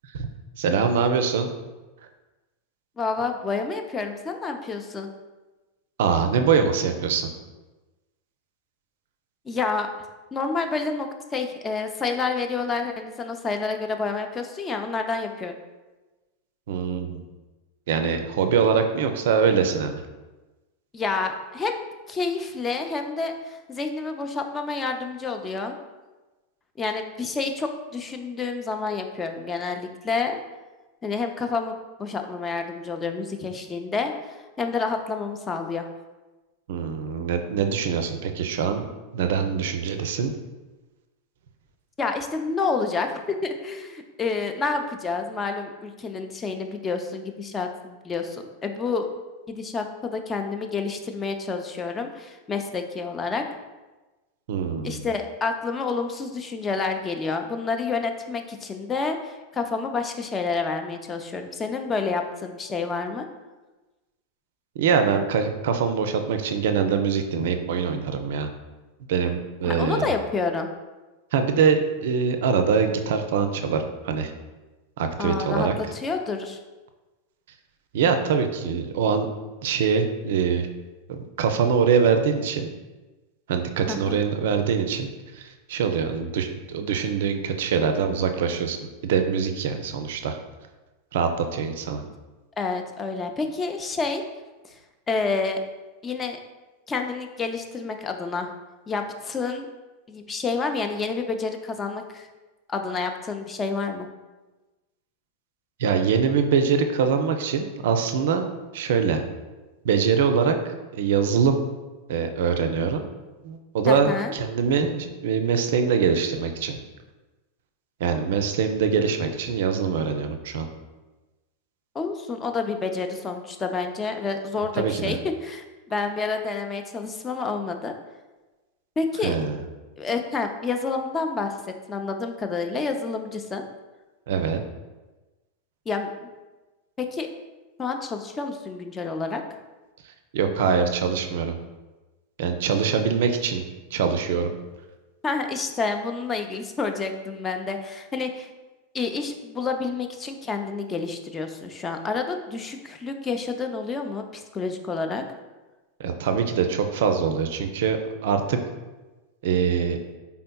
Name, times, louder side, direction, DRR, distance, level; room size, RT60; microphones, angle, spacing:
voice 1, 0.6-1.5 6.0-7.3 16.7-17.2 17.9-20.0 36.7-38.9 39.1-40.3 54.5-55.1 64.8-68.5 69.1-70.1 71.3-74.3 75.0-75.7 77.9-79.3 79.6-80.7 81.1-82.7 83.5-85.1 85.3-88.8 89.0-90.4 91.1-92.0 105.8-108.5 108.7-109.2 109.8-111.7 112.1-113.0 113.4-116.8 118.0-120.7 124.7-125.1 129.2-129.6 134.3-134.6 140.3-141.5 142.4-143.6 143.9-144.5 156.0-158.6 159.4-160.0, right 6 dB, 70° right, 7 dB, 0.4 m, -23 dB
voice 2, 3.0-5.1 9.5-9.9 10.3-15.5 20.9-25.7 26.8-30.4 31.0-35.9 42.0-49.1 49.5-53.4 54.8-63.3 69.6-70.7 75.2-76.6 83.9-84.2 92.6-94.2 94.6-94.8 95.1-95.6 96.0-96.4 96.9-98.5 98.9-99.7 100.1-102.3 102.7-104.1 113.9-114.3 121.9-127.9 129.0-129.4 130.0-131.5 131.9-133.6 135.9-136.3 137.0-137.3 137.8-139.4 145.2-148.5 148.9-155.2, left 4 dB, 25° left, 5 dB, 0.5 m, -29 dB
4.2 x 3.5 x 2.2 m, 1.2 s
hypercardioid pair, 95°, 0 cm